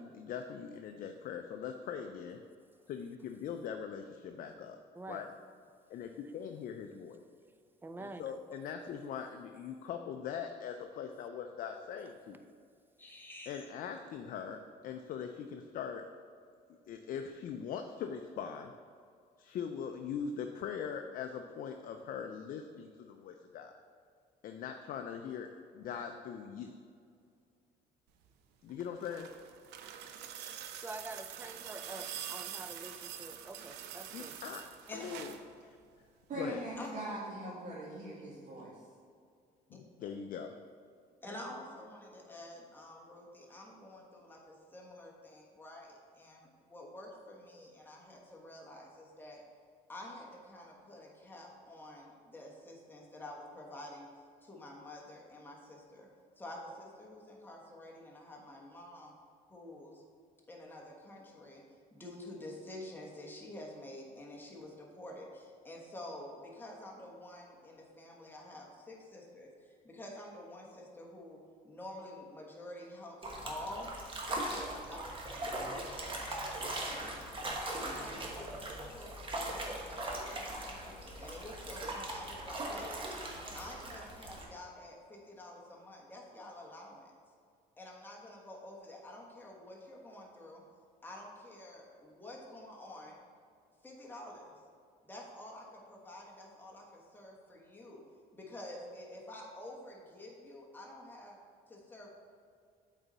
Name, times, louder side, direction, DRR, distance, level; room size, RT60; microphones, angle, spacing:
voice 1, 0.0-2.4 2.9-4.8 5.1-5.3 5.9-7.2 8.0-12.5 13.5-16.0 16.9-18.7 19.4-23.7 24.4-25.5 25.7-26.8 28.6-29.3 34.1-34.6 34.9-35.3 35.6-35.8 36.3-36.6 39.7-40.5, left 7 dB, 55° left, 5 dB, 0.4 m, -41 dB
voice 2, 4.9-5.3 7.8-8.3 30.8-34.4, right 2 dB, 10° right, 9 dB, 0.4 m, -47 dB
voice 3, 13.0-13.5 34.9-35.1 36.8-36.9 39.7-39.8 41.2-49.4 49.9-54.1 54.4-56.1 56.4-59.1 59.5-60.0 60.5-61.6 61.9-71.4 71.6-73.9 74.2-77.2 77.8-83.0 83.5-87.1 87.8-90.6 91.0-93.2 93.8-94.6 95.0-98.0 98.3-101.4 101.7-102.1, left 1 dB, 10° left, -2 dB, 1.3 m, -49 dB
sound 1, 28.7-35.5 36.8-36.9, right 9 dB, 85° right, 0.5 m, -45 dB
voice 4, 36.3-38.8, right 1 dB, 45° right, -6 dB, 1.4 m, -41 dB
sound 2, 73.2-84.4, right 1 dB, 30° right, 1.2 m, -40 dB
7.9 x 4.1 x 4.0 m, 2.3 s
cardioid pair, 110°, 17 cm